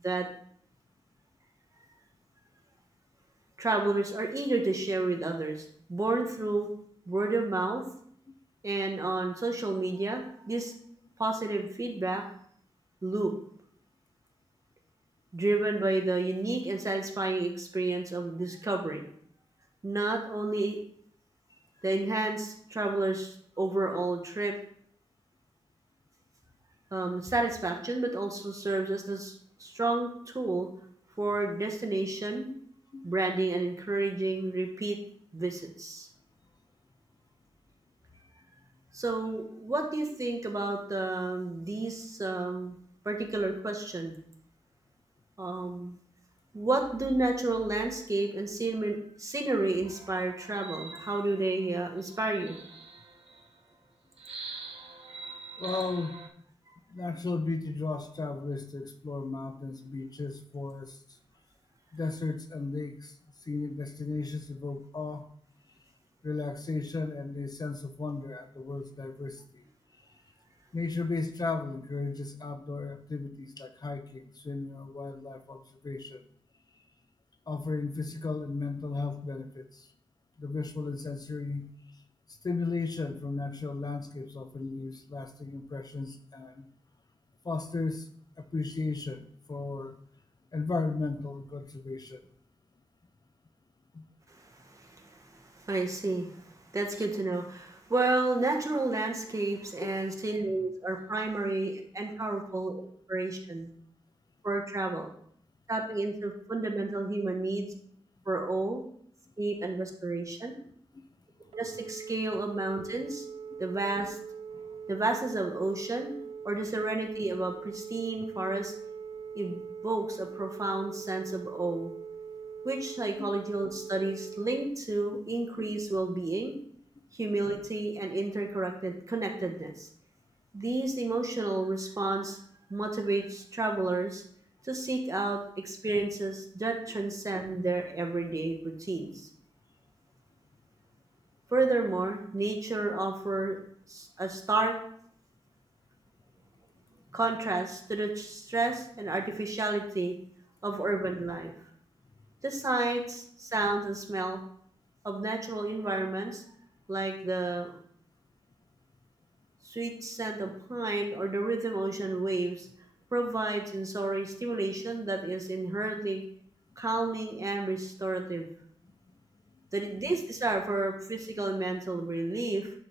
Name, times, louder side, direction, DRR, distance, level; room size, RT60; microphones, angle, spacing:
voice 1, 3.6-6.7 7.1-7.8 8.6-10.7 11.2-12.2 13.0-13.3 15.3-19.0 19.8-20.8 21.8-24.6 26.9-29.3 29.6-30.7 31.2-32.5 33.0-35.0 35.3-36.1 38.9-42.8 43.0-44.1 45.4-46.0 46.5-52.6 94.6-96.4 96.7-103.7 104.4-105.1 105.7-107.7 108.3-108.8 109.4-110.5 111.6-113.2 113.6-114.2 114.9-116.2 116.4-118.7 119.3-121.9 122.6-126.6 127.1-129.9 130.5-132.4 132.7-134.2 134.6-139.3 141.5-143.6 143.9-144.8 147.1-150.1 150.6-151.5 152.4-154.4 155.0-156.4 156.9-157.8 159.6-162.7 163.1-166.2 166.8-168.4 169.7-172.7, right 2 dB, 35° right, 2 dB, 1.3 m, -31 dB
sound 1, 49.8-53.6 54.2-56.3, right 3 dB, 90° right, 1.1 m, -45 dB
voice 2, 55.6-56.2 56.9-61.0 61.9-63.2 63.4-65.3 66.2-69.6 70.7-76.2 77.5-79.9 80.4-81.7 82.4-86.7 87.4-88.1 88.4-90.0 90.5-92.2 93.9-94.0 97.0-97.1 99.8-99.9 102.2-102.3 110.9-111.1 114.5-114.6 123.2-123.3, left 3 dB, 40° left, 8 dB, 0.6 m, -35 dB
Telephone, 111.5-124.7, right 6 dB, 70° right, 0.4 m, -42 dB
10.5 x 4.3 x 3.4 m, 0.62 s
wide cardioid pair, 90°, 10 cm